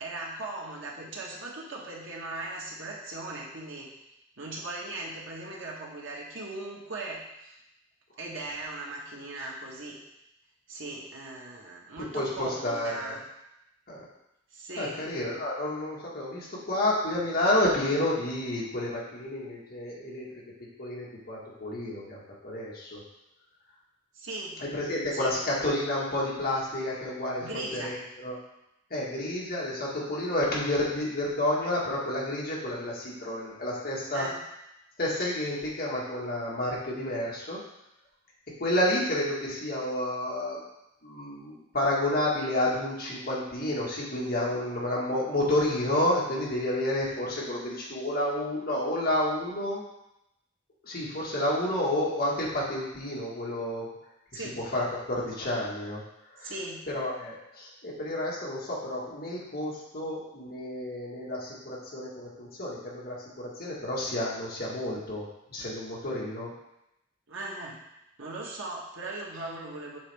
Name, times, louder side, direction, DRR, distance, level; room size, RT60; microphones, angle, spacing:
voice 1, 0.0-3.9 4.4-7.5 8.2-10.0 10.7-13.2 14.5-15.1 24.1-24.6 25.1-25.3 27.4-28.0 34.1-34.4 54.3-54.6 56.4-56.9 67.3-67.8 68.2-70.0, right 2 dB, 75° right, -3 dB, 1.3 m, -38 dB
voice 2, 12.1-13.2 13.9-14.0 14.8-20.2 20.8-22.2 22.4-23.0 24.7-28.4 28.9-34.3 35.0-37.6 38.6-40.6 41.0-49.8 50.8-53.9 54.3-54.4 54.7-56.0 56.4-56.5 56.9-65.2 65.5-66.5, left 1 dB, 50° left, -5 dB, 1.6 m, -30 dB
7.2 x 4.1 x 3.5 m, 0.86 s
head